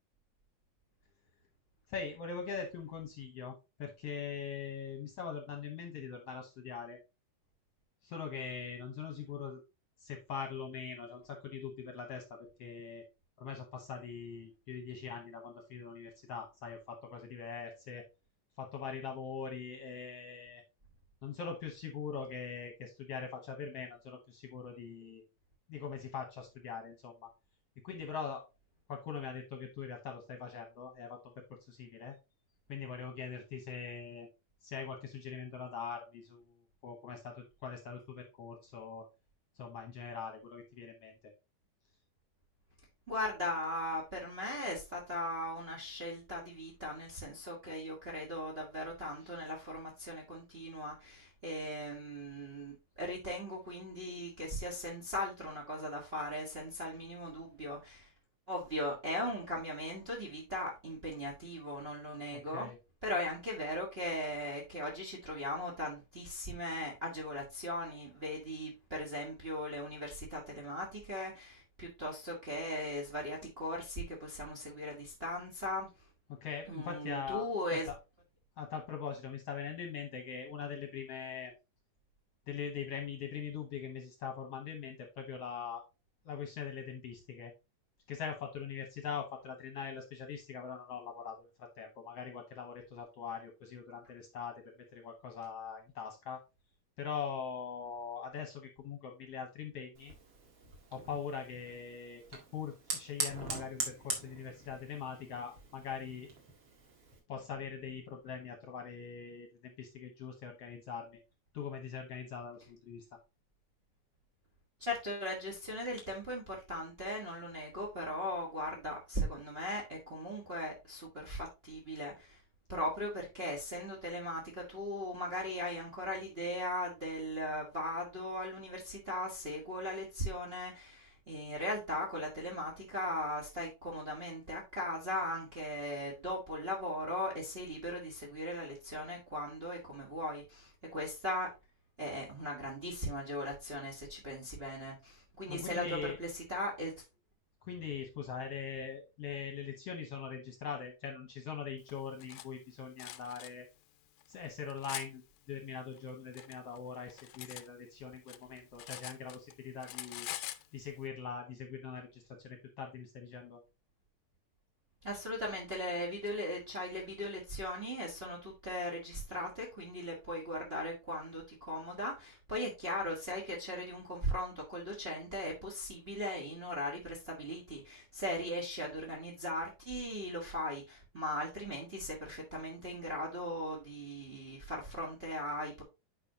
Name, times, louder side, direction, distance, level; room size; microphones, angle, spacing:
voice 1, 1.9-7.0 8.0-9.6 10.0-13.0 13.4-18.0 18.6-20.6 21.2-25.2 25.7-27.3 27.8-28.4 28.9-32.2 32.7-34.3 34.6-36.5 36.8-39.1 39.6-41.3 49.2-49.4 62.3-62.8 76.3-77.5 77.7-78.0 78.6-81.5 82.5-85.8 86.2-87.5 88.1-96.4 97.0-100.1 100.9-106.3 107.3-111.2 111.5-113.0 145.5-146.2 147.6-153.7 154.3-155.2 155.5-160.3 160.7-163.6, left 6 dB, 65° left, 1.6 m, -42 dB
voice 2, 43.1-58.1 58.5-62.7 63.0-75.9 76.7-77.9 114.8-122.4 122.7-141.5 142.0-146.9 165.0-185.8, left 1 dB, 90° right, 0.5 m, -38 dB
Fire, 99.9-107.2, right 3 dB, 40° right, 2.1 m, -43 dB
Cutlery silverware, 151.9-152.5 153.0-153.5 154.2-155.1 156.0-157.7 158.0-159.5 159.8-160.7, left 15 dB, 80° left, 1.7 m, -44 dB
9.7 x 5.0 x 2.8 m
omnidirectional pair, 3.9 m